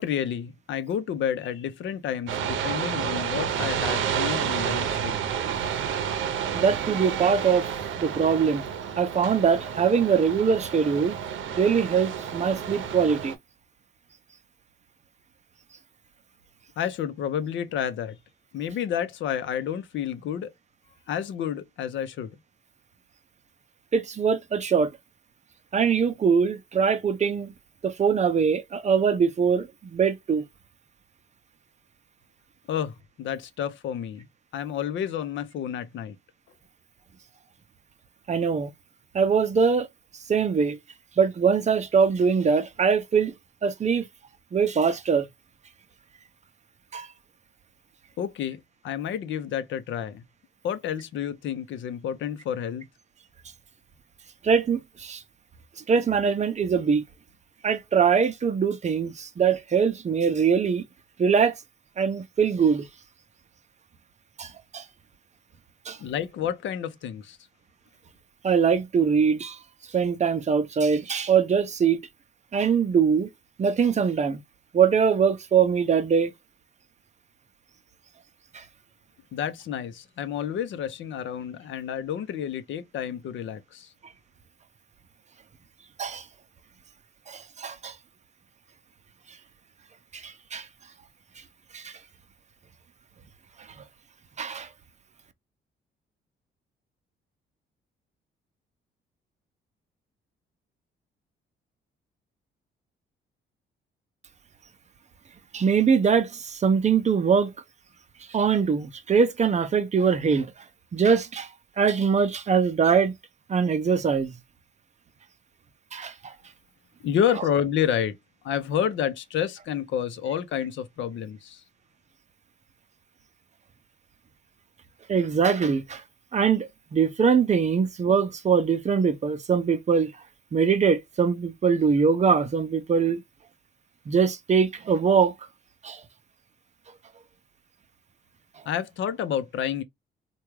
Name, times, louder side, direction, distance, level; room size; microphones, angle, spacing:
voice 1, 0.0-5.2 16.8-18.2 18.5-20.5 21.1-22.3 32.7-34.3 34.5-36.2 48.2-50.2 50.6-52.9 66.0-67.4 79.3-83.9 117.0-118.1 118.4-121.6 138.7-139.8, left 9 dB, 70° left, 0.6 m, -29 dB
sound 1, 2.3-13.4, right 8 dB, 80° right, 0.7 m, -30 dB
voice 2, 6.5-7.6 8.0-8.7 9.0-11.2 11.6-13.3 23.9-24.9 25.7-27.5 27.8-30.4 38.3-38.7 39.1-39.9 40.3-40.8 41.2-43.3 43.6-44.1 44.5-45.3 46.9-47.1 54.4-55.2 55.9-57.0 57.6-60.8 61.2-61.5 62.0-62.9 64.4-64.8 65.9-66.0 68.4-69.6 69.9-72.0 72.5-73.3 73.6-74.4 74.7-76.3 78.5-78.6 86.0-86.2 87.3-87.9 90.1-90.7 91.7-91.9 94.4-94.7 105.5-107.5 108.3-110.5 110.9-111.5 111.8-113.1 113.5-114.3 115.9-116.3 125.1-126.0 126.3-130.1 130.5-133.2 134.1-135.3 135.8-136.0, right 6 dB, 35° right, 0.6 m, -22 dB
3.4 x 2.3 x 3.0 m
cardioid pair, 90°, 20 cm